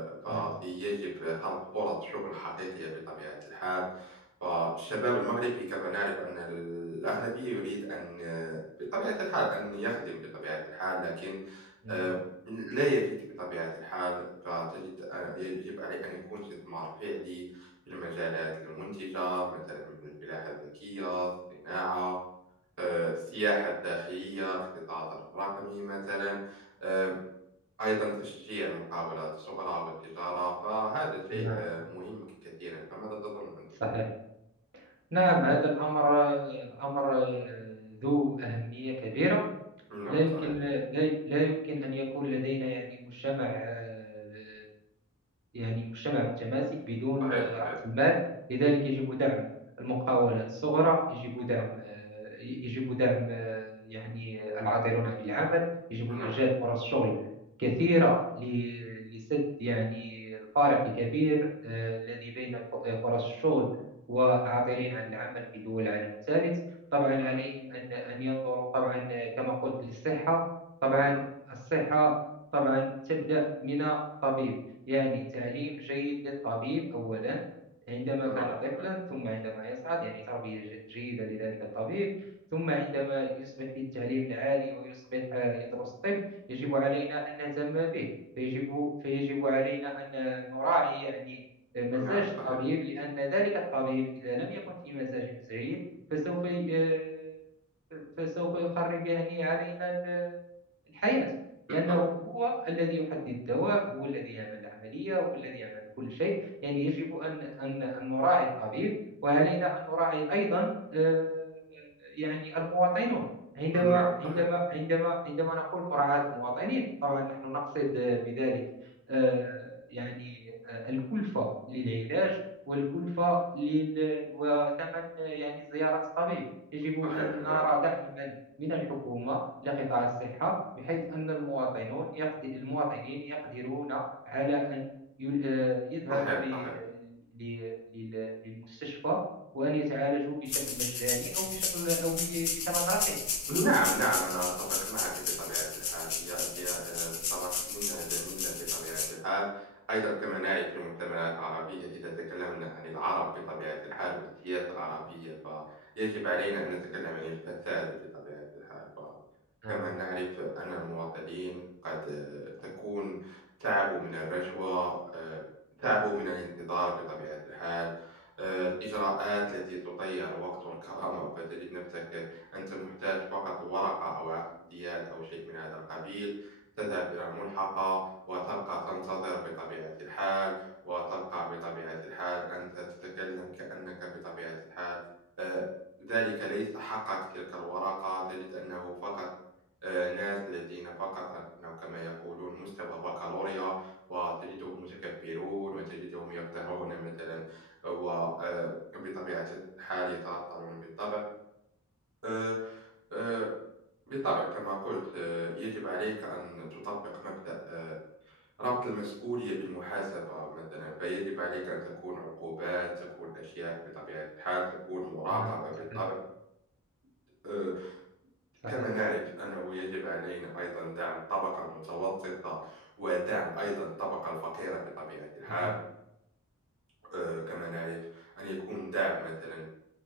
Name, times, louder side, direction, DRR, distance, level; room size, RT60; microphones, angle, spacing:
voice 1, 0.0-2.9 3.1-8.6 8.9-12.2 12.4-20.5 20.8-22.1 22.8-24.6 24.9-27.1 27.8-33.6 39.9-40.5 47.2-47.7 56.1-56.3 70.9-71.1 78.2-78.8 91.9-92.6 101.9-102.0 113.7-114.4 127.0-127.6 136.1-136.8 143.5-157.9 158.2-159.1 159.7-165.4 165.8-174.4 174.7-178.0 178.3-185.0 185.4-185.6 186.0-189.2 189.8-201.2 202.2-203.5 204.1-207.9 208.6-212.9 213.2-216.2 217.4-218.0 218.7-225.7 227.1-229.7, right 1 dB, 85° right, -5 dB, 1.2 m, -35 dB
voice 2, 35.1-39.4 40.1-44.6 45.5-48.2 48.5-49.5 49.8-55.6 55.9-57.1 57.6-63.7 64.1-66.5 66.9-70.4 70.8-72.1 72.5-74.5 74.9-77.4 77.9-82.1 82.5-85.7 86.0-86.2 86.5-88.1 88.4-91.4 91.7-95.8 96.1-97.4 97.9-100.4 100.9-101.3 101.7-106.3 106.6-108.9 109.2-113.2 113.5-118.6 119.1-122.4 122.7-126.4 126.7-128.3 128.6-132.3 132.5-134.9 135.2-139.2 139.5-143.1 159.6-159.8 215.3-215.5 218.6-218.7 225.6-225.7, right 1 dB, 55° right, 0 dB, 0.7 m, -30 dB
sound 1, 140.5-149.1, left 5 dB, 80° left, 0.6 m, -34 dB
4.5 x 2.0 x 2.5 m, 0.77 s
head